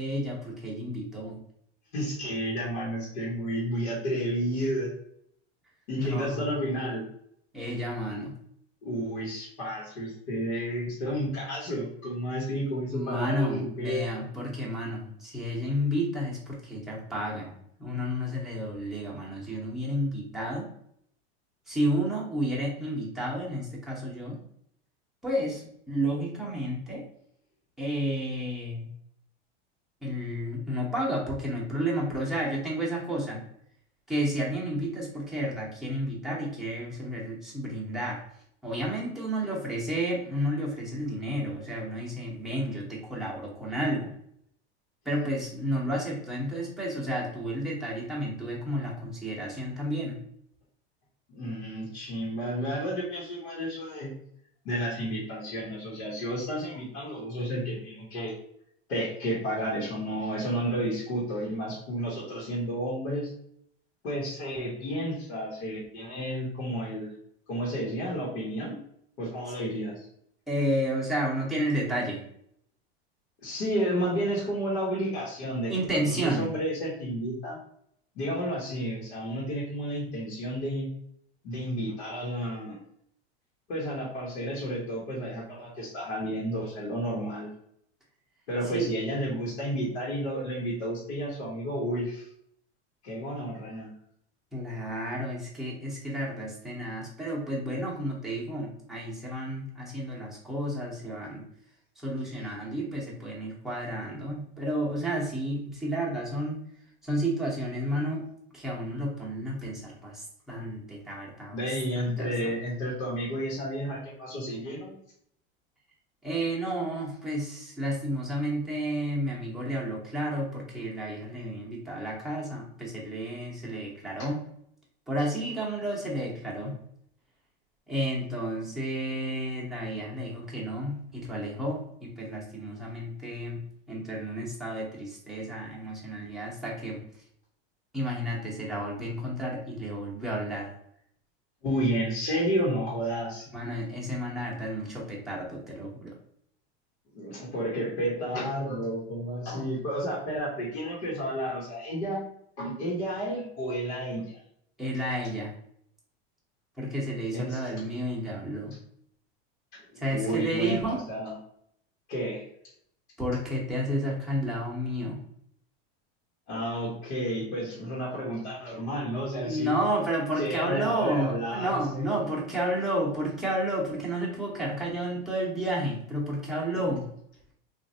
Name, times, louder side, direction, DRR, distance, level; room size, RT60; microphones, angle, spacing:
voice 1, 0.0-1.4 2.2-2.3 6.0-6.5 7.5-8.3 12.9-17.5 17.8-20.7 21.7-24.4 25.2-27.1 27.8-28.9 30.0-33.4 34.1-38.2 38.6-44.1 45.0-50.2 70.5-72.2 75.7-76.5 88.6-88.9 94.5-101.4 102.0-106.6 107.0-108.3 108.5-112.6 116.2-124.4 125.1-126.8 127.9-133.6 133.9-137.0 137.9-140.7 143.5-146.2 149.6-149.7 154.8-155.5 156.8-158.8 160.0-161.0 163.2-165.2 169.4-177.1, equal, ahead, -5 dB, 0.9 m, -31 dB
voice 2, 1.9-4.9 5.9-7.0 8.8-14.0 51.3-54.1 54.6-58.3 58.9-63.3 64.0-67.1 67.5-68.7 69.2-70.1 73.4-75.7 76.1-77.6 78.1-80.9 81.4-82.8 83.7-87.5 88.5-92.3 93.0-93.9 111.5-114.9 141.6-143.5 147.1-152.2 152.6-154.4 157.3-157.8 159.7-161.3 162.1-162.4 166.5-169.7 170.4-172.0, equal, 75° left, -5 dB, 1.3 m, -31 dB
3.1 x 2.5 x 2.7 m, 0.71 s
supercardioid pair, 130°, 33 cm